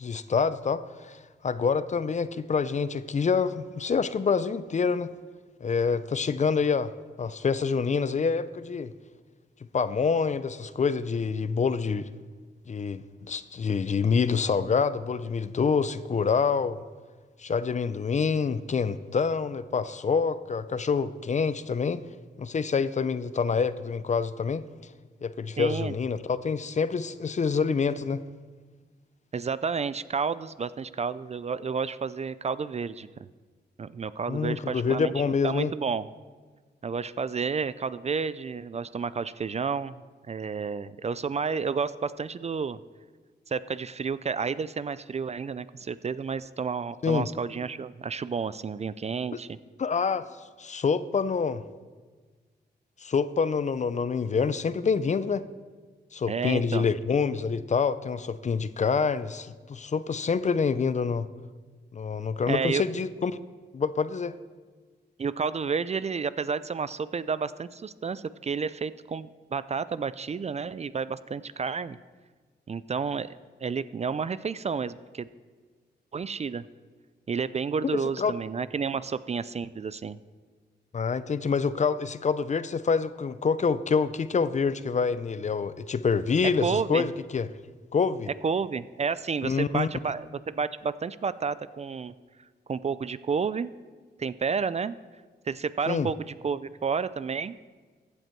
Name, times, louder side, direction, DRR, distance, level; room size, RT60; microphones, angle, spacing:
voice 1, 0.0-1.2 1.4-5.1 5.6-6.9 7.2-8.9 9.7-12.1 12.7-16.8 17.4-22.0 22.4-24.6 25.2-28.2 34.3-35.7 47.0-47.3 49.8-50.3 50.6-51.6 53.0-55.4 56.1-61.3 61.9-63.4 63.7-64.4 77.9-78.3 80.9-87.5 87.9-88.3 89.4-89.9 95.9-96.1, left 5 dB, 40° left, 15 dB, 0.5 m, -26 dB
voice 2, 25.6-25.9 29.3-33.3 33.8-36.1 36.8-40.0 40.3-42.8 43.5-49.6 56.3-56.9 62.5-62.8 65.2-72.0 72.7-73.3 73.6-75.3 76.1-76.6 77.3-80.2 86.6-87.1 88.4-92.1 92.7-93.7 94.2-95.0 95.5-96.2 96.4-97.6, right 5 dB, 35° right, 15 dB, 0.4 m, -31 dB
15.0 x 8.0 x 4.5 m, 1.5 s
wide cardioid pair, 95°, 18 cm